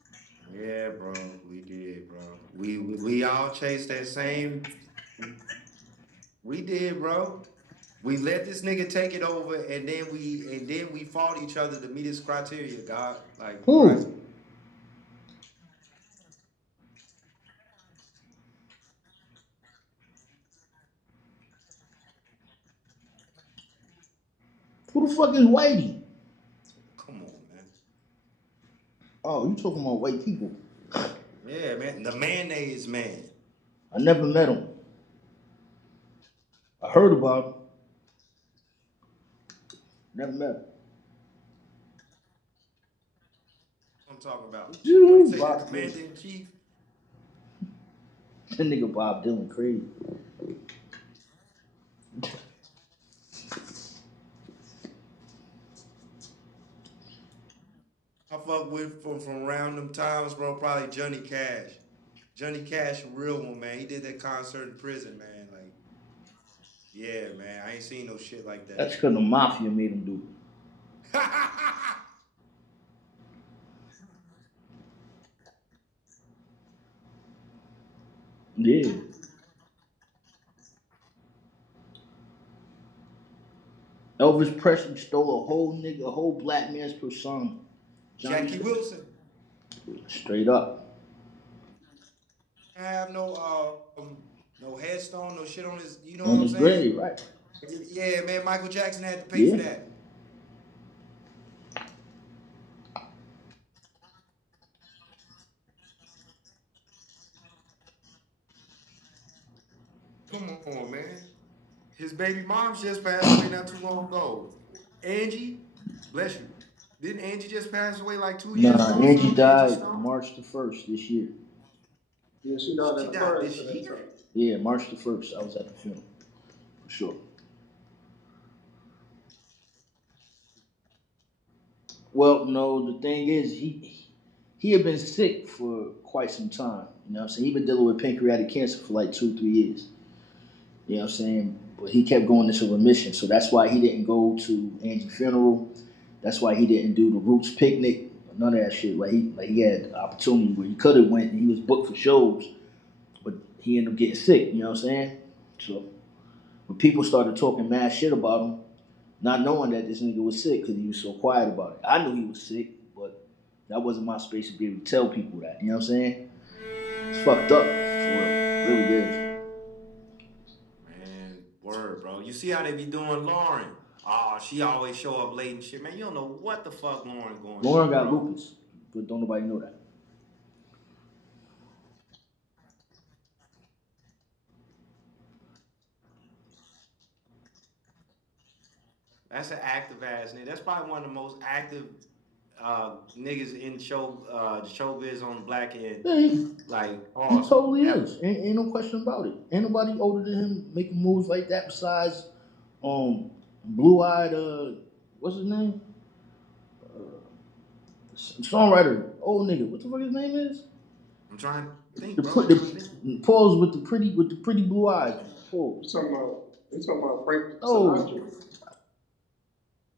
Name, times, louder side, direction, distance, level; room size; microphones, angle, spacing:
voice 1, 0.4-4.6 5.2-5.3 6.4-7.4 8.0-14.0 27.1-27.7 31.4-33.3 44.1-44.7 45.1-46.4 58.3-61.8 62.4-65.7 66.9-68.8 71.0-72.1 88.2-89.0 92.8-94.2 94.6-96.9 97.6-99.8 110.3-111.2 112.0-115.6 116.1-116.5 117.0-120.0 123.0-124.0 170.8-173.7 174.0-178.2 189.3-192.0 192.6-196.0 196.7-197.5 197.8-198.1 211.3-211.7 212.0-212.8, right 4 dB, 45° right, 0.6 m, -32 dB
voice 2, 13.7-14.0 24.9-25.9 29.2-30.5 30.9-31.1 33.9-34.6 36.8-37.5 40.1-40.5 44.8-46.0 48.5-49.8 50.4-50.5 52.1-52.4 53.5-54.0 68.8-70.2 78.6-79.0 84.2-87.5 88.2-88.5 89.9-90.6 96.2-97.1 99.3-99.6 101.8-101.9 113.2-113.4 118.5-120.2 120.5-121.3 124.3-126.0 126.9-127.1 132.1-134.0 134.6-139.7 140.9-145.6 146.2-147.9 148.3-152.4 153.3-153.4 153.6-155.1 155.6-155.8 156.8-158.5 159.2-162.6 163.0-163.1 163.7-166.1 166.5-166.6 167.1-168.3 168.6-169.1 177.6-178.2 178.9-179.7 196.0-196.4 197.3-202.2 202.8-203.2 203.6-204.8 205.2-205.7 206.9-207.2 208.2-210.6 212.2-212.7 213.0-215.7 217.6-218.0, left 2 dB, 15° left, 0.3 m, -23 dB
voice 3, 122.4-124.0 215.8-216.3 216.7-218.2, left 2 dB, 75° left, 1.0 m, -29 dB
sound 1, 166.5-169.8, left 2 dB, 45° left, 1.1 m, -28 dB
7.3 x 4.3 x 3.0 m
head